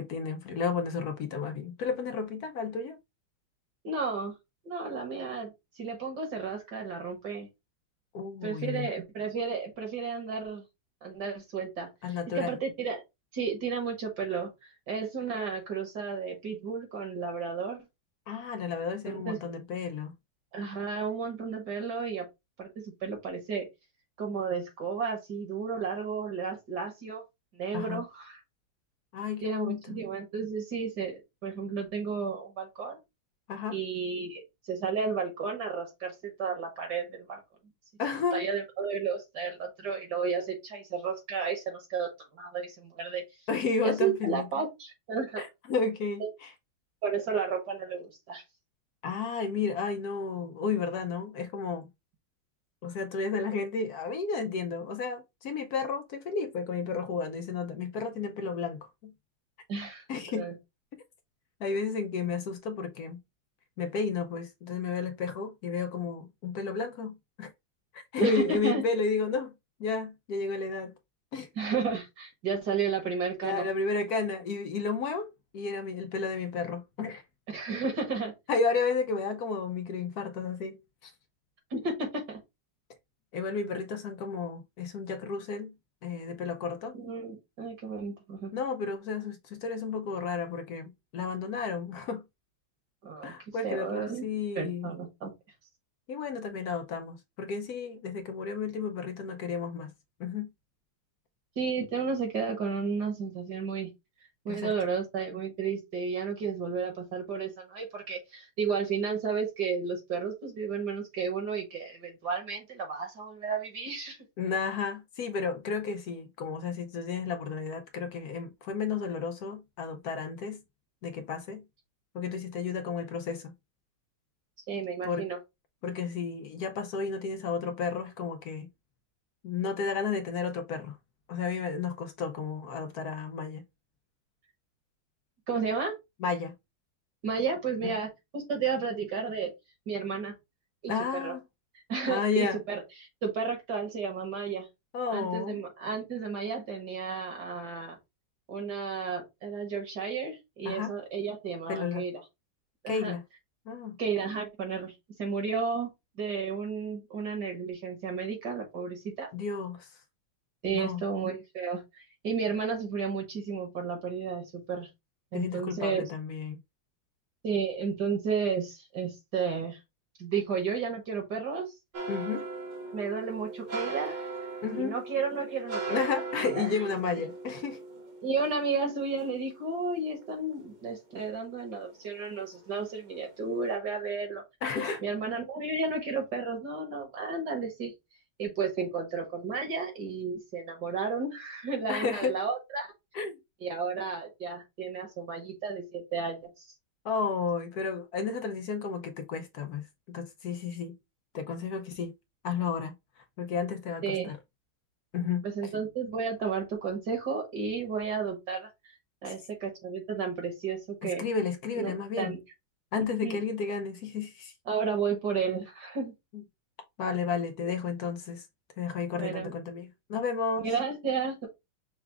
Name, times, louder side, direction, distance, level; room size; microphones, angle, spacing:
voice 1, 0.0-3.0 8.1-8.9 12.0-12.5 18.3-20.1 27.7-28.0 29.1-30.0 33.5-33.8 38.0-38.4 43.5-44.5 45.4-46.5 49.0-51.8 52.8-59.1 60.1-60.5 61.6-63.2 63.8-67.5 67.9-69.5 69.8-70.9 71.3-71.5 73.4-75.3 75.5-77.2 78.5-80.8 81.0-81.1 83.3-85.7 86.0-86.9 88.5-92.2 93.2-94.9 96.1-99.9 100.2-100.5 104.5-104.7 114.4-120.6 121.0-121.6 122.1-123.5 125.0-125.3 125.8-128.7 129.4-131.0 131.3-133.6 136.2-136.5 137.8-137.9 140.9-141.4 142.1-142.6 144.9-145.6 150.6-150.9 151.7-152.1 152.9-153.2 153.7-154.0 159.3-159.9 160.7-161.0 165.3-166.6 172.1-172.4 174.6-175.0 175.9-177.8 184.6-185.0 191.9-192.3 193.1-193.3 197.0-200.9 201.3-202.1 202.4-202.9 203.4-204.4 205.1-205.4 209.2-209.3 211.0-212.3 212.9-214.5 217.0-218.4 218.8-220.7, left 5 dB, 70° left, 0.9 m, -32 dB
voice 2, 3.8-4.3 4.7-7.5 8.4-10.6 11.0-11.9 12.3-13.0 13.3-14.5 14.9-17.8 19.1-19.4 20.5-22.3 22.6-23.7 24.2-27.2 27.5-28.4 29.4-33.0 33.7-34.4 34.7-37.4 38.3-43.2 43.8-45.5 47.0-48.4 59.7-60.6 68.2-68.8 71.6-73.7 77.5-78.3 81.7-82.4 86.9-88.5 93.0-93.3 93.6-94.3 94.6-95.3 101.6-103.9 104.5-114.2 124.7-125.4 135.5-135.9 137.2-139.5 139.9-140.3 140.8-141.3 141.9-144.7 145.1-148.0 148.5-152.2 152.8-153.1 154.0-154.9 155.2-159.3 160.6-164.9 165.3-166.0 167.4-169.8 170.2-171.7 172.9-174.2 174.7-176.0 176.5-176.8 178.2-184.4 185.0-187.9 188.4-192.9 193.6-196.7 204.0-204.3 205.4-208.7 209.2-211.3 211.8-212.4 213.2-213.4 214.7-216.1 219.2-219.5 220.6-221.5, right 5 dB, 55° right, 1.9 m, -33 dB
sound 1, 171.9-181.2 181.5-182.6 182.9-183.3 183.6-183.7, right 3 dB, 80° right, 0.4 m, -39 dB
5.8 x 2.3 x 3.4 m
omnidirectional pair, 2.2 m